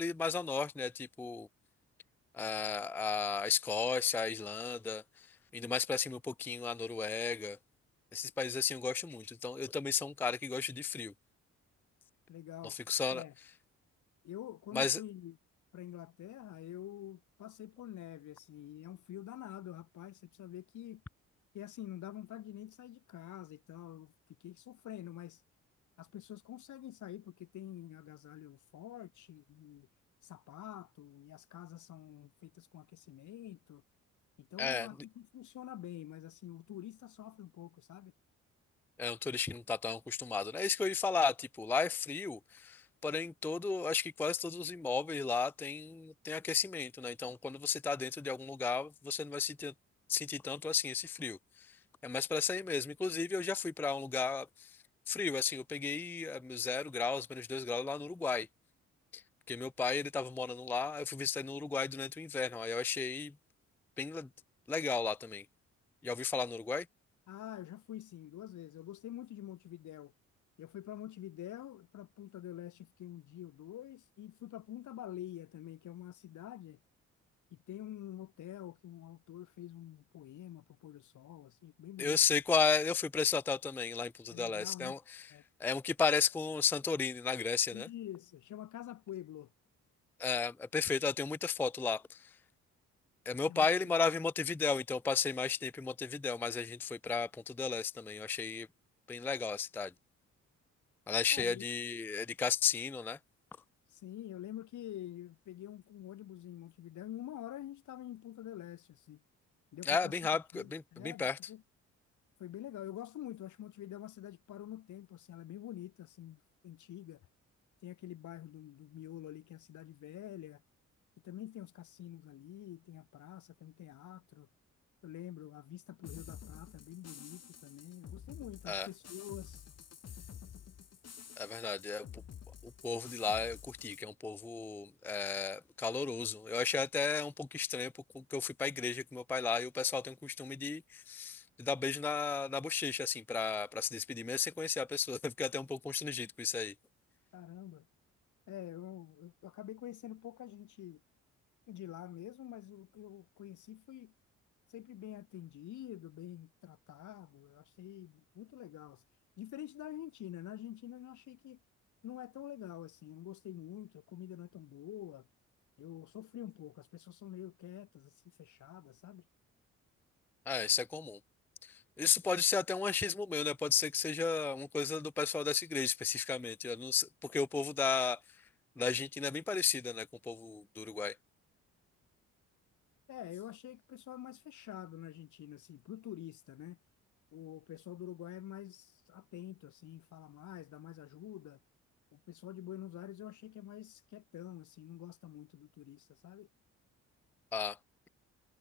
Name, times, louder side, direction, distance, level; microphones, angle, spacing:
voice 1, 0.0-1.5 2.3-7.6 8.1-11.1 12.6-13.2 14.7-15.0 34.6-34.9 39.0-49.7 50.1-51.8 52.0-58.5 59.1-63.3 64.0-64.3 64.7-65.5 66.0-66.9 82.0-85.3 85.6-87.9 90.2-92.4 93.3-98.7 99.1-99.9 101.1-103.2 109.8-111.4 128.7-128.9 131.4-132.2 132.6-146.7 170.5-171.2 171.6-178.2 178.8-181.2 197.5-197.8, left 5 dB, 5° left, 0.3 m, -34 dB
voice 2, 12.3-12.8 13.1-13.3 14.2-15.4 15.7-21.0 21.5-24.1 24.4-25.4 26.0-29.9 30.2-33.8 34.4-38.1 67.3-70.1 70.6-76.8 77.5-82.2 84.3-85.0 85.3-85.4 87.7-89.5 93.5-94.0 101.3-101.6 103.9-109.2 109.7-110.1 110.5-111.6 112.4-117.3 117.8-120.6 121.2-124.5 125.0-129.6 147.3-147.9 148.5-151.0 151.7-154.1 154.7-159.0 159.4-161.6 162.0-165.3 165.8-168.1 168.4-169.2 183.1-186.8 187.3-191.6 192.1-196.5, left 12 dB, 75° left, 5.3 m, -47 dB
sound 1, 126.0-134.0, left 9 dB, 55° left, 4.0 m, -51 dB
cardioid pair, 90°, 30 cm